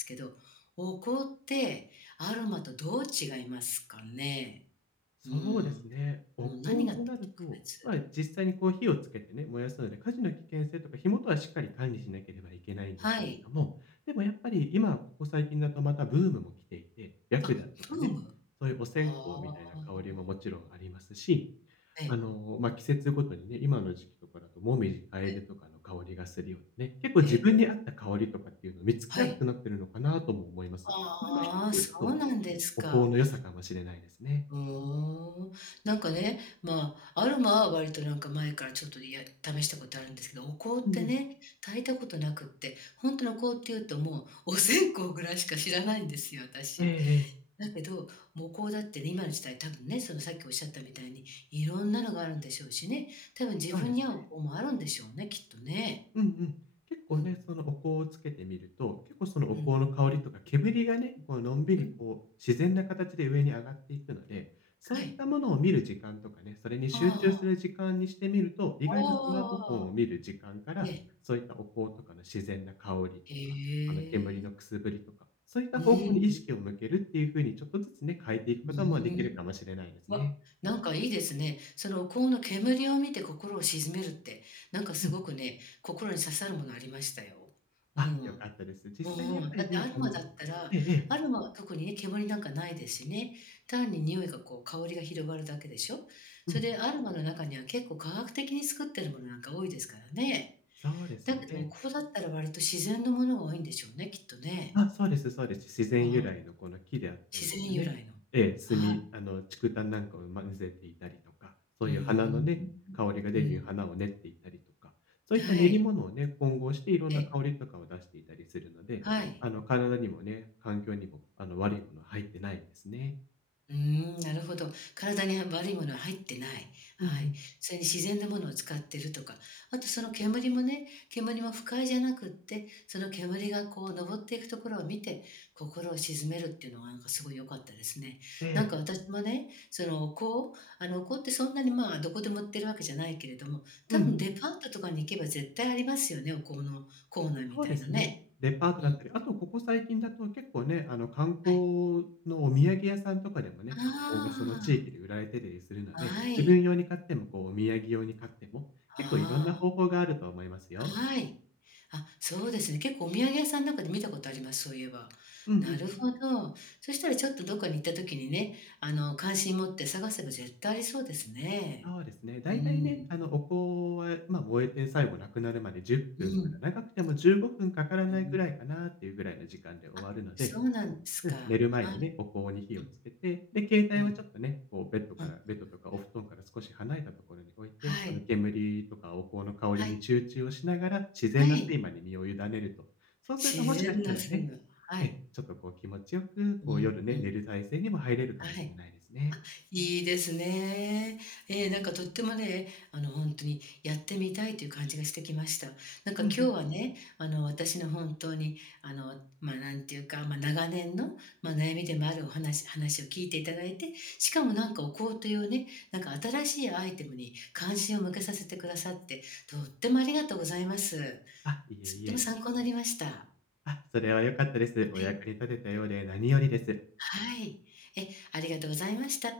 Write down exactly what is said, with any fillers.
すけど、お香ってアロマとどう違いますかね？うそうですん。ね。おもう何が香となると、特別？まあ、実際にこう火をつけてね、燃やすので、火事の危険性とか火元はしっかり管理しなければいけないんですはい。けれども、でもやっぱり今ここ最近だとまたブームも来ていて、白あ、だとかね、ブーム？そういうお線香みたいな香りもああ。もちろんありますし、ええ、あの、ま、季節ごとにね、今の時期とかだともみじ、カエデええ、とかの香りがするようなね、結構自ええ、分に合った香りとかっていうのを見つけやすくはい。なってるのかなとも思います。これが一ああ、つ、そう、そうなんですか。お香の良さかもしれないですね。ふーん。なんかね、まあ、アロマは割となんか前からちょっとや試したことあるんですけど、お香っうんうん。てね、焚いたことなくって、ほんとのお香っていうともうお線香ぐらいしか知らないんですよ、ええ私。ええ。だけど、もうお香だってね、今の時代多分ね、そのさっきおっしゃったみたいに、いろんなのがあるんでしょうしね、多分自そう分に合うですね。お香もあるんでしょうね、きっとね。うんうん。結構ね、そのお香をつけてみると、結構そのおうん、香の香りとか煙がね、こうのんびうん、りこう自然な形で上に上がっていくので、そうはい。いったものを見る時間とかね、それに集中すある時間にしてみると、意あ、外とスマートフォンああ、を見る時間から、ええ。そういったお香とかの自然な香りへとか、あの煙のえ。くすぶりとか、そういったう方向に意識をーん。向けるっていう風にちょっとずつね、変えていくうこともできるーん。かもしれないですわ、ね。なんかいいですね。そのお香の煙を見て心を静めるって、なんかうん。すごくね、心に刺さるものありましたよ。うあ、良ん。かったです。実際にやっうんうん。だってぱりね、あのアロマだったら、ええええ。アロマは特にね、煙なんかないですしね。単に匂いがこう香りが広がるだけでしょ。それうん。でアロマの中には結構科学的に作ってるものなんか多いですからね。そうですだけどおね。香だったら割と自然のものが多いんでしょうね、きっとね。あ、そうですそうです。自然由うん。来のこの木であったり自とかね。然由来の。ええ、はい。炭、あの、竹炭なんかを混ぜていたりとか、そうういう花のね、ーん。香りが出るようにうん。花を練っていたりとか、そういった練りはい。物をね、混合していろんなええ、香りとかを出していたりするので、はい。あの、体にもね、環境にも、あの、悪いものは入ってないですね。うーん、なるほど。体に悪いものは入ってない。はい。うんうん。それに自然なものを使ってるとか、あとその煙もね、煙も不快じゃなくって、その煙がこう上っていくところを見て、心を静めるっていうのはなんかすごい良かったですね。ええ。なんか私もね、そのお香あのお香ってそんなにまあどこでも売ってるわけじゃないけれども、多分うんうん。デパートとかに行けば絶対ありますよね、お香のコーナーみたそうですね。いなね。デパートうん。だったり、あとここ最近だと結構ね、あの、観はい。光のお土産屋さんとかでもね、お香がその地域で売られてたりするのああ、で、自分はい。用に買っても、こう、お土産用に買っても、結構いろんなあ方法があると思いますあ、よ。はい。あ、そうですね。結構お土産屋さんなんかで見たことあります、そういえば。うんうん。なるほど。そしたらちょっとどっかに行った時にね、あの、関心持って探せば絶対ありそうですね。そうですね。だういたいね、ん。あの、お香は、ま、燃えて最後なくなるまで10う分からん。長くてもじゅうごふんかからないくうん。らいかなっていうぐらいの時間で終あ、わるので、そうなんですうん、寝か。あ、る前にね、お香に火をうん、つけて、で、携帯はうん、ちょっとね、こうベッドうん。からベッドとかお布団から少し離れたところに置いて、そのはい。煙とかお香の香りはい。に集中をしながら、自然なはい。睡魔に身を委ねると。そうするともしか自然したらね、な睡魔。はええ、い。ちょっとこう気持ちよく、こううん、夜ね、寝うん。る体勢にも入れるかもしれはい。ないですね。あ、いいですね。ええ、なんかとってもね、あの、ほんとにやってみたいという感じがしてきました。なんか今日うんうん。はね、あの、私の本当に、あの、ま、なんていうか、ま、長年の、ま、悩みでもあるお話話を聞いていただいて、しかもなんかお香というね、なんか新しいアイテムに関心を向けさせてくださって、とってもありがとうございます。とあ、いえいってもえ。参考になりました。あ、それは良かったです。おはい。役に立てたようで何よりです。はい。え、ありがとうございました。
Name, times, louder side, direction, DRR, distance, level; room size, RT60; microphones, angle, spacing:
voice 1, 0.1-4.6 5.2-5.8 6.4-7.0 7.7-7.8 13.0-13.4 17.9-18.3 19.0-20.3 22.0-22.1 25.2-25.3 27.2-27.4 29.1-29.3 30.8-33.0 34.5-47.3 47.6-56.0 57.1-57.3 59.5-59.7 61.8-61.9 64.8-65.1 66.9-67.4 68.9-69.9 70.8-71.0 73.3-74.4 75.8-76.1 78.6-79.3 80.1-80.2 80.6-87.5 88.0-88.4 89.0-100.4 100.7-104.7 106.0-106.3 107.3-108.1 108.7-108.9 111.8-113.0 113.3-113.6 115.4-115.8 117.1-117.2 119.0-119.4 123.7-148.1 148.8-148.9 151.4-151.6 153.7-154.8 155.9-156.5 158.9-159.6 160.7-161.3 161.7-171.8 172.5-173.0 176.2-176.5 178.1-178.4 180.0-180.1 180.4-181.5 181.8-182.0 182.8-182.9 184.0-184.1 185.2-185.3 187.8-188.2 189.7-189.9 191.4-191.7 193.4-194.6 194.9-195.1 196.6-197.3 198.4-198.6 199.4-221.5 221.8-223.2 224.9-225.1 227.0-229.3, left 2 dB, 40° left, 5 dB, 0.9 m, -34 dB
voice 2, 5.3-7.6 7.8-9.0 9.3-10.7 10.9-13.0 13.5-13.7 14.1-15.0 15.3-17.7 17.9-18.1 18.6-21.4 22.1-24.0 24.6-25.3 25.6-26.9 27.1-28.3 28.6-30.8 31.3-31.5 31.7-32.1 32.9-34.4 40.9-41.1 46.8-47.3 53.7-53.9 56.1-56.5 57.1-58.1 58.4-58.9 59.2-60.2 60.5-64.4 64.9-70.9 71.3-73.1 73.9-75.0 75.5-80.3 85.0-85.1 88.0-88.7 89.2-90.2 90.7-91.0 96.5-96.6 100.8-101.2 101.5-101.6 104.7-107.4 107.7-107.9 108.3-111.1 111.4-111.5 111.8-112.6 112.9-114.3 115.3-118.0 118.6-119.0 119.4-123.1 127.0-127.3 138.4-138.7 143.9-144.2 147.5-148.1 148.4-150.3 150.5-153.8 154.1-156.1 156.4-156.8 157.1-158.1 158.5-158.6 159.1-160.9 165.5-165.8 171.8-176.3 176.6-180.5 181.2-182.8 183.2-185.5 185.8-187.0 187.3-192.7 193.3-193.8 194.1-194.4 195.0-195.1 195.6-199.3 206.2-206.5 221.4-222.2 223.7-226.7, left 4 dB, 65° left, 5 dB, 0.5 m, -31 dB
7.2 x 3.6 x 4.6 m, 0.41 s
head